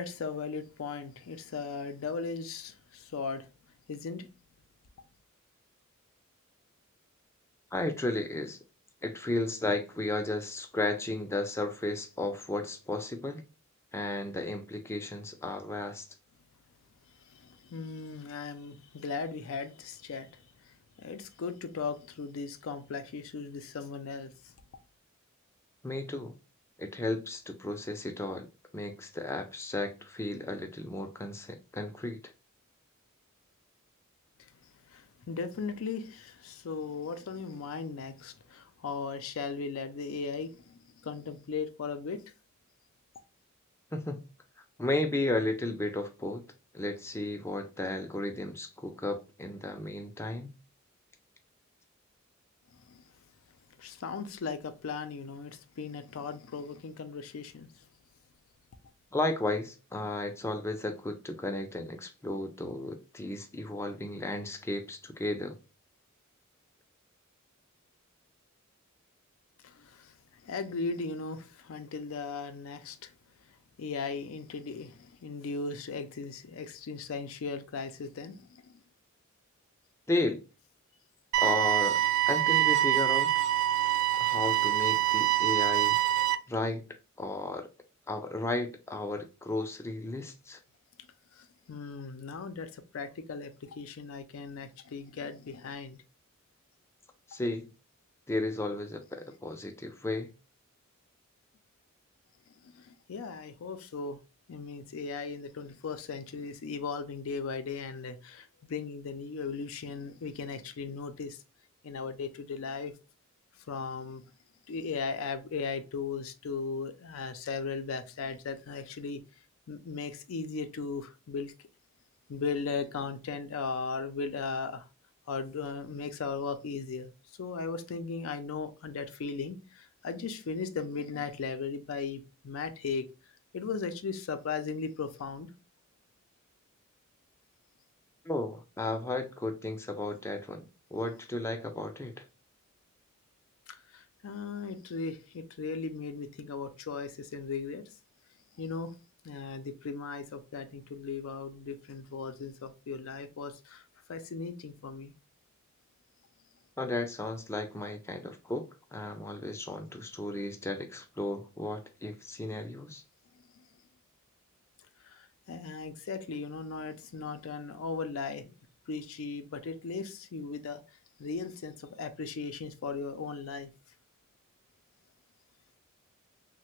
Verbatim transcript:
That's a valid point. It's a double-edged sword, isn't it? Ah, it really is. It feels like we are just scratching the surface of what's possible, and the implications are vast. Hmm, I'm glad we had this chat. It's good to talk through these complex issues with someone else. Me too. It helps to process it all, makes the abstract feel a little more conce- concrete. Definitely. So, what's on your mind next? Or shall we let the A I contemplate for a bit? Maybe a little bit of both. Let's see what the algorithms cook up in the meantime. Sounds like a plan, you know. It's been a thought provoking conversation. Likewise, uh, it's always a good to connect and explore tho- these evolving landscapes together. Agreed, you know, until the next A I introdu- induced exis- existential crisis, then. Deal, or until we figure out how to make the A I write or our, write our grocery lists. Hmm, now that's a practical application I can actually get behind. See, there is always a p- positive way. Yeah, I hope so. It means A I in the twenty-first century is evolving day by day and uh, bringing the new evolution we can actually notice in our day to day life from A I, app- A I tools to uh, several websites that actually m- makes easier to build build uh, content or build uh, or uh, makes our work easier. So I was thinking, I know that feeling. I just finished The Midnight Library by Matt Haig. It was actually surprisingly profound. Oh, I've heard good things about that one. What did you like about it? Uh, it re- it really made me think about choices and regrets. You know, uh, the premise of getting to live out different versions of your life was fascinating for me. Oh, that sounds like my kind of book. I'm always drawn to stories that explore what if scenarios. Uh, exactly, you know, no, it's not an overly preachy, but it leaves you with a real sense of appreciation for your own life.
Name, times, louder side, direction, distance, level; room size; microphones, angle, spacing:
voice 1, 0.0-3.5 3.9-4.3 17.3-20.3 21.0-24.5 34.9-42.2 52.9-53.0 53.8-57.7 69.6-70.1 70.4-73.1 73.8-78.6 91.3-96.0 102.6-104.2 104.5-111.4 111.8-112.9 113.7-114.2 114.7-119.2 119.7-121.5 122.3-124.8 125.3-127.1 127.4-133.0 133.5-135.5 143.7-147.8 148.6-148.9 149.2-153.8 154.1-155.1 165.0-168.5 168.9-170.8 171.2-173.7, left 5 dB, 75° left, 0.4 m, -37 dB
voice 2, 7.7-8.6 9.0-13.4 13.9-16.1 25.8-26.4 26.8-28.5 28.7-32.2 43.9-44.2 44.8-46.4 46.7-50.5 59.1-65.6 80.1-80.4 81.4-83.3 84.2-86.0 86.5-87.7 88.1-90.6 97.3-97.7 98.3-100.3 138.2-142.2 156.8-163.0, left 2 dB, 15° left, 0.4 m, -34 dB
sound 1, 81.3-86.4, right 14 dB, 85° right, 0.3 m, -25 dB
3.2 x 2.1 x 2.9 m
head